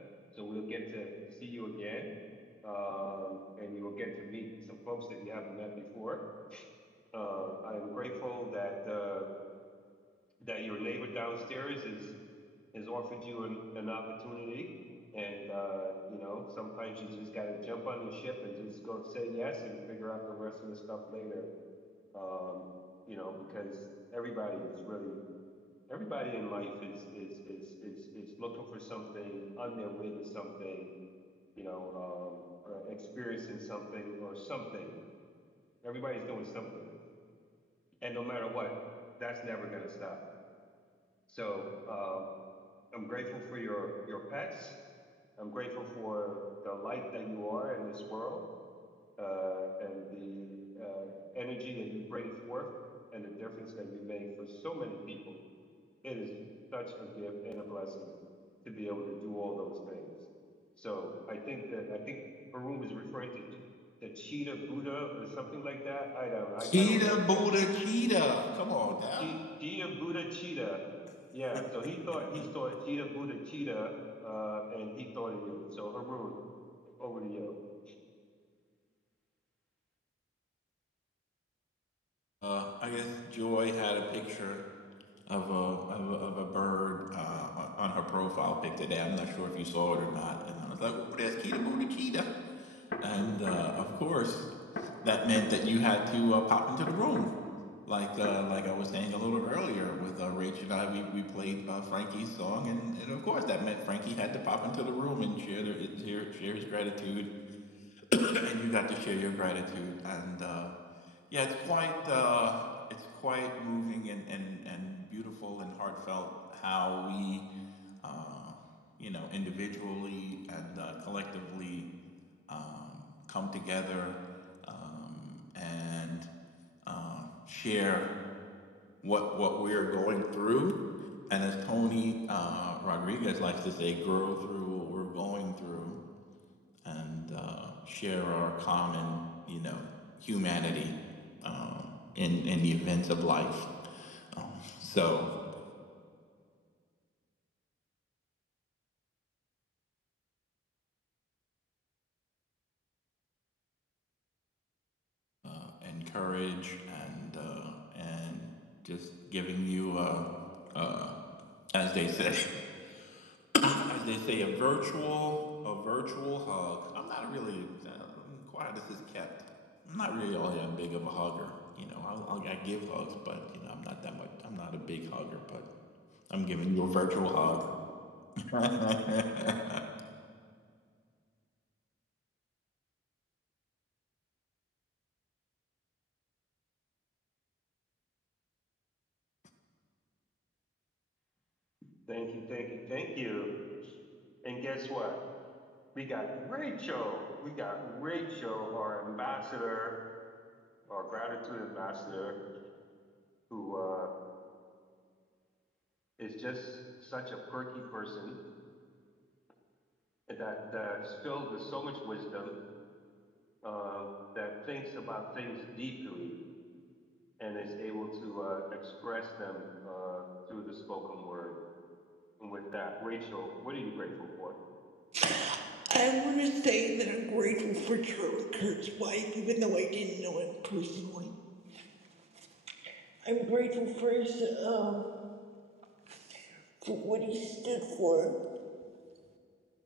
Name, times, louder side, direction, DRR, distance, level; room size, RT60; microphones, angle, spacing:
voice 1, 0.3-1.1 1.4-2.1 2.6-6.2 6.5-6.7 7.1-9.3 10.4-12.1 12.7-14.7 15.1-21.5 22.1-22.6 23.1-23.8 24.1-25.2 25.9-30.9 31.6-35.0 35.8-36.9 38.0-38.8 39.2-40.2 41.3-42.2 42.9-44.8 45.4-48.4 49.2-52.7 53.1-55.4 56.0-56.3 56.7-58.1 58.7-60.1 60.8-62.2 62.5-63.5 64.0-67.5 69.2-70.8 71.3-73.9 74.2-76.3 77.0-77.5 77.9-78.0 192.1-193.5 193.8-194.0 194.4-195.2 195.9-200.0 200.8-202.4 203.5-204.1 206.2-208.3 210.3-212.5 213.6-214.1 214.3-216.4 217.4-221.6 222.4-224.6, equal, 5° left, 0 dB, 2.9 m, -40 dB
voice 2, 66.6-69.3 82.4-84.6 85.3-92.3 92.6-94.5 94.8-97.3 97.9-107.3 108.1-110.7 111.3-112.6 112.9-117.4 118.0-118.6 119.0-121.8 122.5-123.0 123.3-124.2 124.6-126.3 126.9-128.1 129.0-130.8 131.3-136.0 136.8-139.2 139.5-139.9 140.2-140.9 141.4-145.3 155.4-158.5 158.8-160.2 160.7-161.1 161.7-162.5 162.8-169.3 169.8-175.6 176.3-177.6 178.5-179.8, left 2 dB, 45° left, 5 dB, 1.5 m, -34 dB
sound 1, 89.9-90.1 91.2-91.7 92.9-93.6 94.8-95.5 96.9-97.3 98.2-98.4, left 2 dB, 65° left, 3.0 m, -38 dB
voice 3, 225.1-225.6 225.9-231.3 231.7-231.9 232.8-235.1 236.1-238.4, right 2 dB, 40° right, 6 dB, 1.4 m, -32 dB
26.0 x 15.5 x 6.7 m, 2.1 s
head